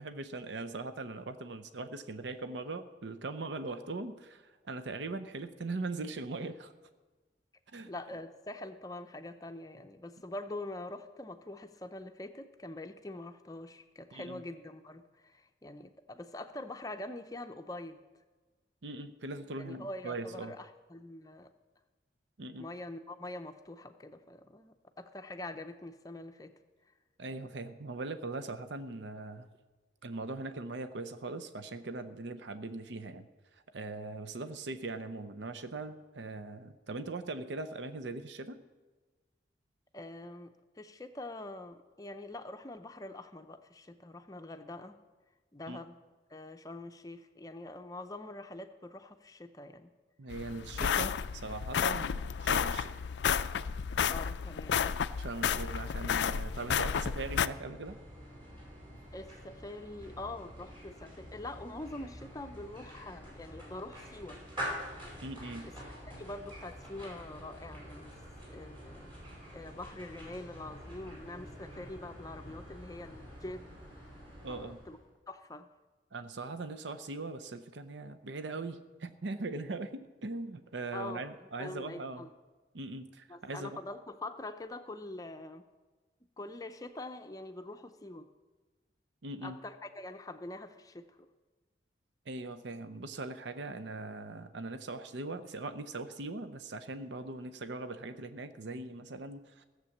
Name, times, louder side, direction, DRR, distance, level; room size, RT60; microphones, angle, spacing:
voice 1, 0.0-6.7 7.7-7.9 14.1-14.4 18.8-20.5 22.4-22.7 27.2-29.5 30.0-33.3 33.7-38.6 45.7-45.8 50.2-53.0 55.2-58.0 65.2-65.7 74.4-74.8 76.1-82.3 82.7-83.8 89.2-89.6 92.3-99.6, right 3 dB, 75° right, 9 dB, 0.7 m, -40 dB
voice 2, 7.8-18.0 19.6-21.5 22.6-26.5 39.9-45.0 45.5-46.0 46.3-49.9 54.1-54.8 59.1-64.4 65.6-65.8 66.1-68.2 68.5-69.2 69.5-74.1 74.5-75.0 75.3-75.7 80.9-82.3 83.3-85.6 86.4-88.3 89.4-91.3, left 2 dB, 20° left, 7 dB, 0.6 m, -44 dB
sound 1, 50.3-57.5, left 7 dB, 70° left, 0.4 m, -32 dB
sound 2, 56.5-75.1, equal, 30° right, 4.7 m, -47 dB
15.0 x 7.4 x 7.2 m, 1.3 s
head